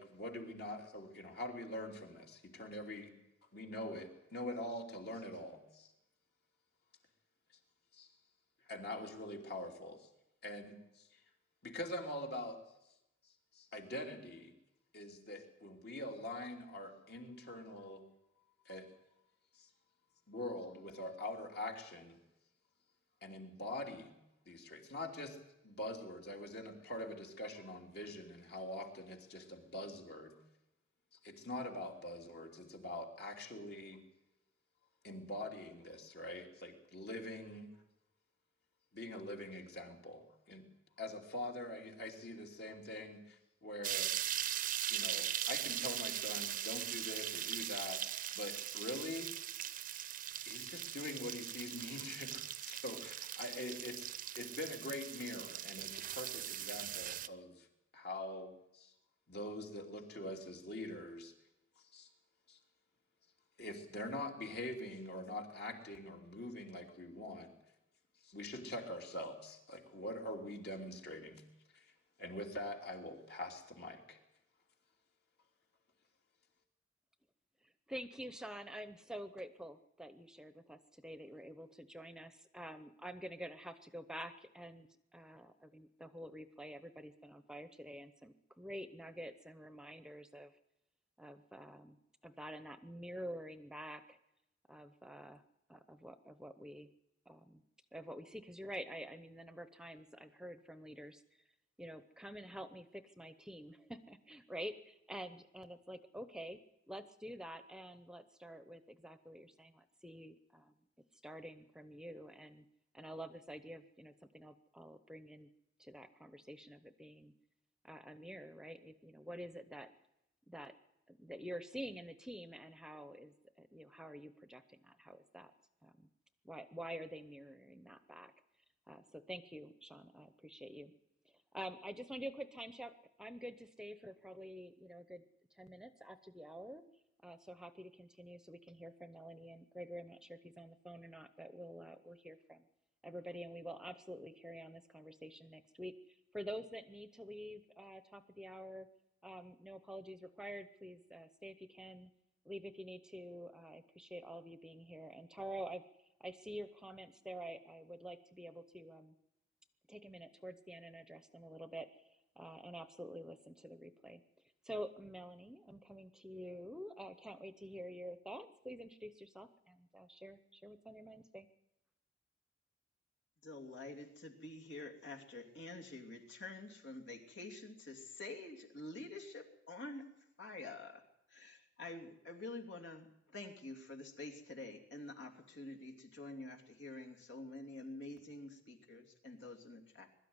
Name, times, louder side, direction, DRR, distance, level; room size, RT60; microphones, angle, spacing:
voice 1, 0.0-3.1 3.5-5.9 7.9-8.1 8.7-10.1 10.4-11.1 11.6-12.6 13.5-14.5 14.9-18.0 18.6-18.9 20.3-22.2 23.2-24.1 24.5-25.4 25.6-30.3 31.2-34.0 35.0-37.8 38.9-40.7 41.0-44.1 44.7-49.4 50.4-54.1 54.3-57.7 57.9-58.9 59.3-61.3 61.9-62.1 62.5-62.6 63.6-67.5 68.2-71.4 71.7-71.8 72.2-74.2, left 1 dB, 60° left, 2 dB, 3.1 m, -44 dB
sound 1, 43.8-57.3, right 11 dB, 45° right, 0.6 m, -40 dB
voice 2, 77.6-84.9 85.1-90.5 91.2-92.0 92.2-94.2 94.7-95.4 95.7-96.9 97.3-97.6 97.9-101.4 101.8-106.6 106.9-110.8 111.2-112.6 112.9-115.5 115.8-117.3 117.8-119.9 120.5-120.7 121.1-125.5 125.8-126.1 126.4-128.3 128.9-130.9 131.2-135.2 135.5-136.8 137.2-142.7 143.0-145.9 146.3-148.9 149.2-152.1 152.4-155.8 156.2-159.1 159.9-164.2 164.6-171.5, equal, 5° right, 10 dB, 0.8 m, -49 dB
voice 3, 173.4-181.0 181.3-190.1, left 2 dB, 80° left, 1 dB, 3.0 m, -48 dB
21.5 x 13.0 x 9.7 m, 0.88 s
head